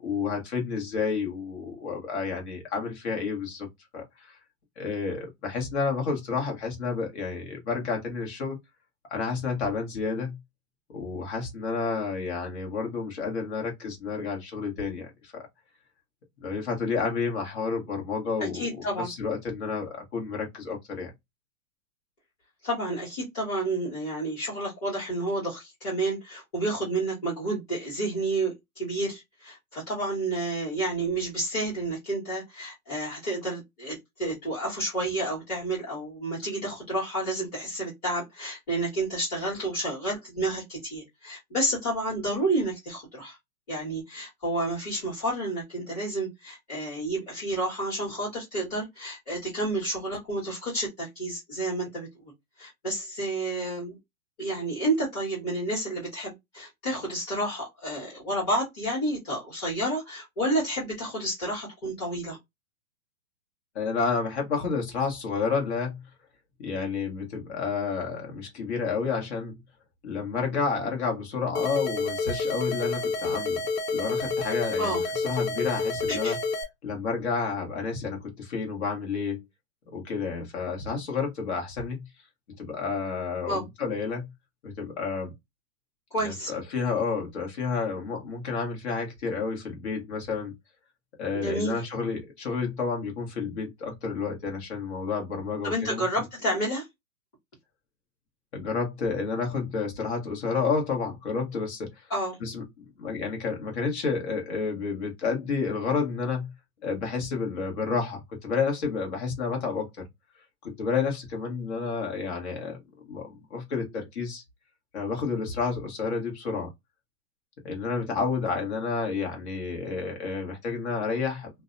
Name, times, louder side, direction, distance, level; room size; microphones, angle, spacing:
voice 1, 0.0-3.7 3.9-4.4 4.8-8.6 9.1-10.4 10.9-15.3 16.4-18.7 19.0-21.1 63.7-66.0 66.6-69.6 70.0-73.7 73.9-76.4 76.8-79.4 79.9-82.1 82.6-84.3 84.6-85.3 86.2-90.6 91.2-96.1 98.5-101.9 102.4-106.5 106.8-110.0 110.6-112.8 113.0-114.4 114.9-116.7 117.6-121.5, left 5 dB, 45° left, 1.2 m, -30 dB
voice 2, 18.4-19.1 22.6-43.4 43.7-52.2 52.6-54.0 54.4-62.4 74.8-75.0 76.1-76.4 83.5-83.6 86.1-86.5 91.3-91.8 95.6-96.9 102.1-102.4, right 1 dB, 25° left, 1.3 m, -30 dB
sound 1, 71.5-76.6, left 3 dB, 85° left, 0.9 m, -29 dB
2.6 x 2.1 x 2.5 m
hypercardioid pair, 160°, 44 cm